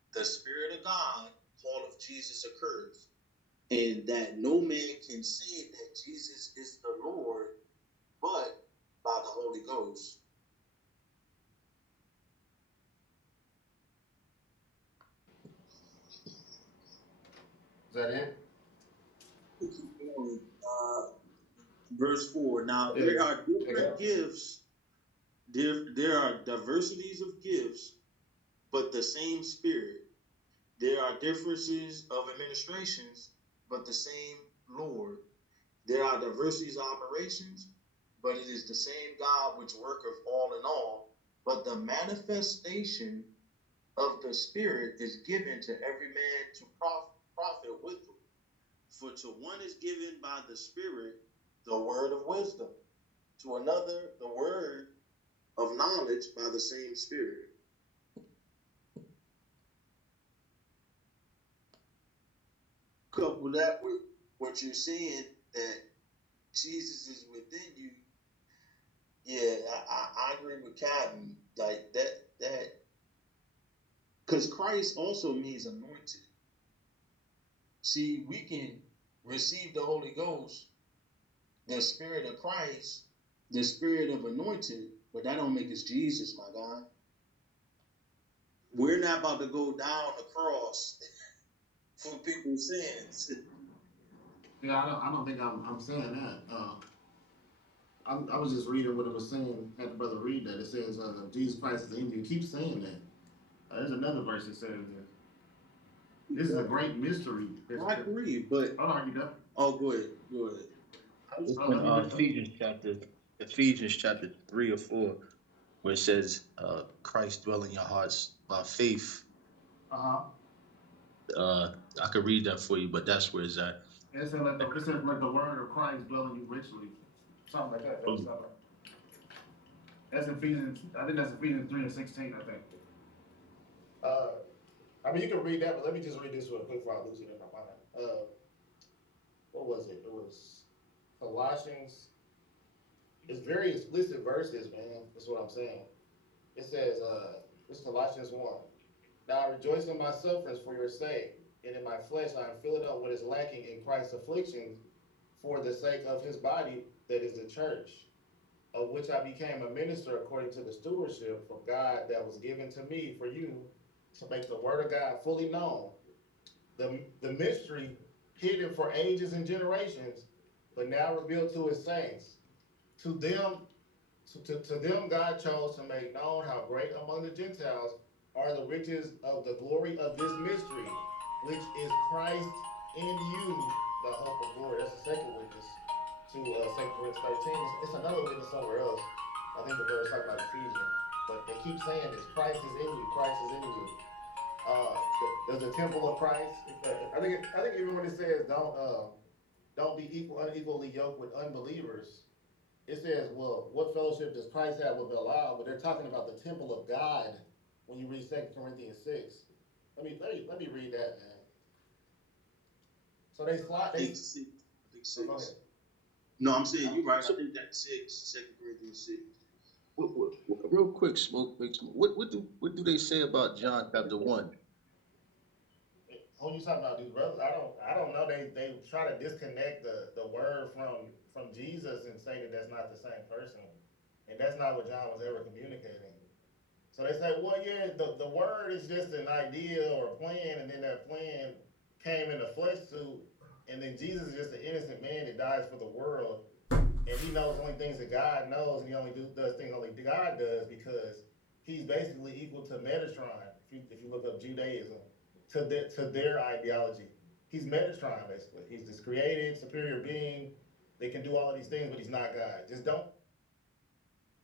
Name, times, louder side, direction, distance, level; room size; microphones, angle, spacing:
voice 1, 0.1-1.3 1.6-2.9 3.7-7.5 8.2-8.5 9.0-10.1 19.6-21.1 21.9-24.6 25.5-27.9 28.7-30.0 30.8-33.3 33.7-34.4 34.7-35.2 35.9-37.6 38.2-41.0 41.5-43.3 44.0-47.0 47.4-48.0 48.9-51.1 51.7-52.7 53.4-54.8 55.6-57.5 63.1-64.0 64.4-65.2 65.5-65.8 66.5-68.0 69.3-72.7 74.3-76.2 77.8-78.8 79.2-80.6 81.7-83.0 83.5-84.9 85.1-86.8 88.7-91.3 92.0-93.4 106.3-106.7 107.8-108.7 109.6-110.7 111.3-111.5 214.0-214.4 215.0-215.5 216.4-219.2, right 1 dB, 20° right, 0.6 m, -35 dB
voice 2, 16.1-16.6 16.9-17.0 17.2-17.4 17.9-18.3 19.2-19.6 22.9-23.2 23.6-24.2 93.5-93.7 94.1-96.8 98.0-103.1 103.7-105.1 106.1-108.0 108.8-109.3 111.6-112.3 119.6-121.2 124.1-126.9 127.5-128.5 128.8-134.5 134.8-138.3 139.5-140.6 141.2-142.1 143.2-145.8 146.6-147.4 147.7-148.7 149.3-151.3 151.6-154.7 155.4-156.8 157.1-158.0 158.7-163.7 164.1-165.9 166.8-168.0 168.4-170.2 170.8-172.3 173.0-173.6 174.3-177.9 178.3-181.0 181.4-182.5 182.9-183.7 184.0-185.8 186.3-189.1 189.5-190.9 191.3-193.9 194.6-199.1 199.8-202.2 202.9-207.4 207.9-209.4 210.0-211.4 213.4-214.1 215.3-215.5 226.1-233.7 234.3-236.1 236.9-241.6 242.0-243.2 243.7-246.4 247.1-251.2 251.7-255.0 255.5-257.1 257.5-260.5 261.0-263.0, left 1 dB, 50° left, 0.7 m, -36 dB
voice 3, 111.5-113.0 113.5-115.1 115.8-116.8 117.1-119.2 121.3-123.7 128.1-128.2 217.2-217.3 220.0-220.3 220.6-224.5, right 6 dB, 65° right, 0.4 m, -31 dB
sound 1, 180.2-198.1, left 3 dB, 5° left, 1.0 m, -39 dB
sound 2, 243.4-243.5 244.1-244.2 246.7-248.1 248.5-248.6, equal, 70° left, 1.5 m, -32 dB
4.0 x 3.3 x 3.5 m
head